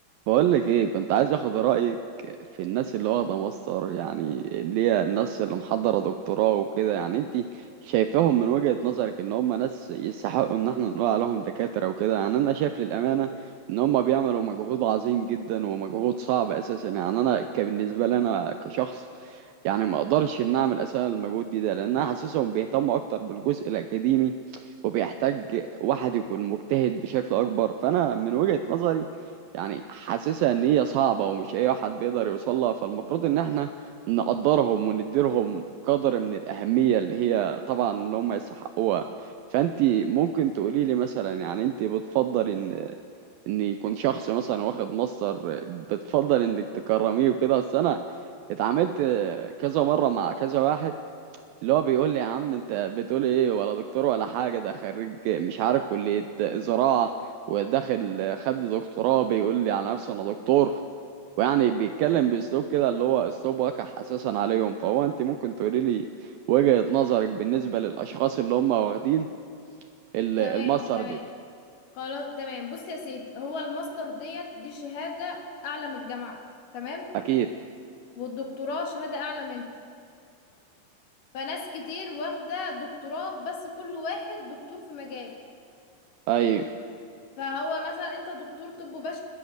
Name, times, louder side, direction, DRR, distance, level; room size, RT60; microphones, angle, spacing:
voice 1, 0.3-29.1 29.5-33.7 34.1-43.0 43.5-48.0 48.5-50.9 51.6-57.2 57.5-60.8 61.4-69.3 70.1-71.2 77.3-77.5 86.3-86.7, right 11 dB, 80° right, 8 dB, 2.1 m, -25 dB
voice 2, 70.4-71.2 71.9-76.4 76.7-77.1 78.2-79.7 81.3-85.4 87.4-89.2, left 3 dB, 60° left, 2 dB, 3.2 m, -34 dB
30.0 x 13.5 x 6.6 m, 2.4 s
omnidirectional pair, 4.8 m